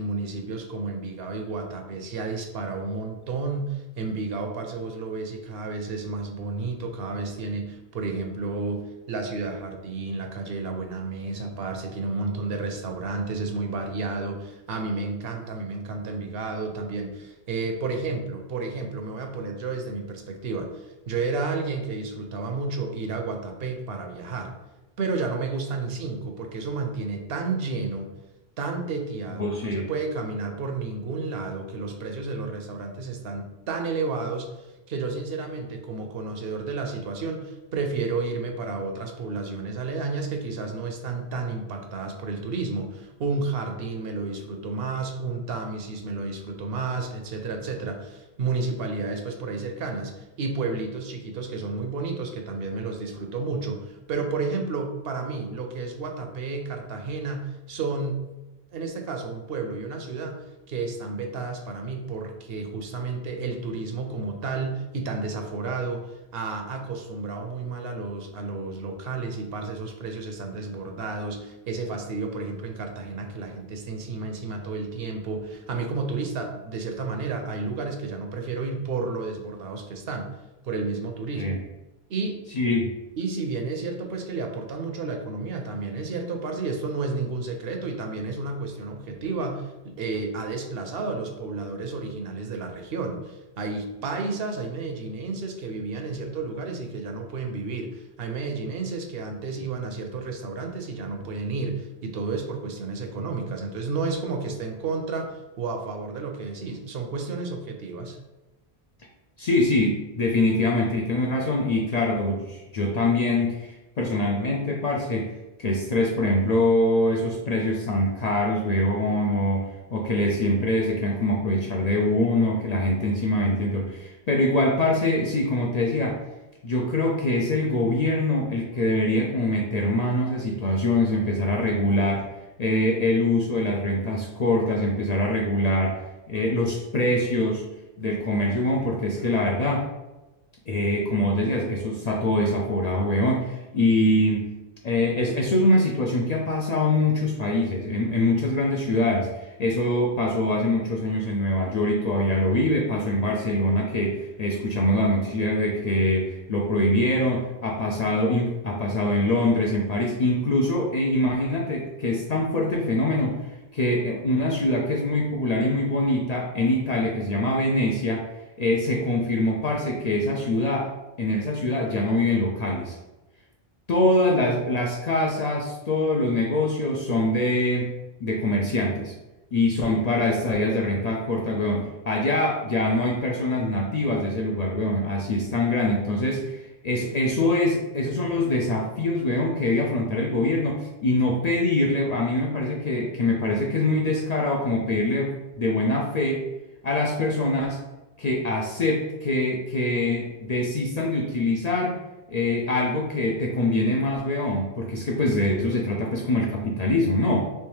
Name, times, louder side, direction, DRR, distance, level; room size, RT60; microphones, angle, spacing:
voice 1, 0.0-24.5 25.0-28.1 28.6-58.2 58.7-80.3 80.6-81.6 82.1-82.4 83.2-108.2, right 3 dB, 70° right, 4 dB, 0.8 m, -31 dB
voice 2, 29.4-29.9 81.4-81.6 82.5-82.9 109.4-115.3 115.6-126.2 126.6-132.3 132.6-136.0 136.3-137.6 138.0-139.9 140.7-144.5 144.8-163.4 163.7-168.2 168.6-170.9 171.2-173.0 173.9-177.9 178.2-179.1 179.5-196.4 196.8-197.8 198.2-202.0 202.3-207.5, left 1 dB, 55° left, -1 dB, 0.5 m, -24 dB
3.4 x 2.9 x 3.1 m, 1.1 s
omnidirectional pair, 1.1 m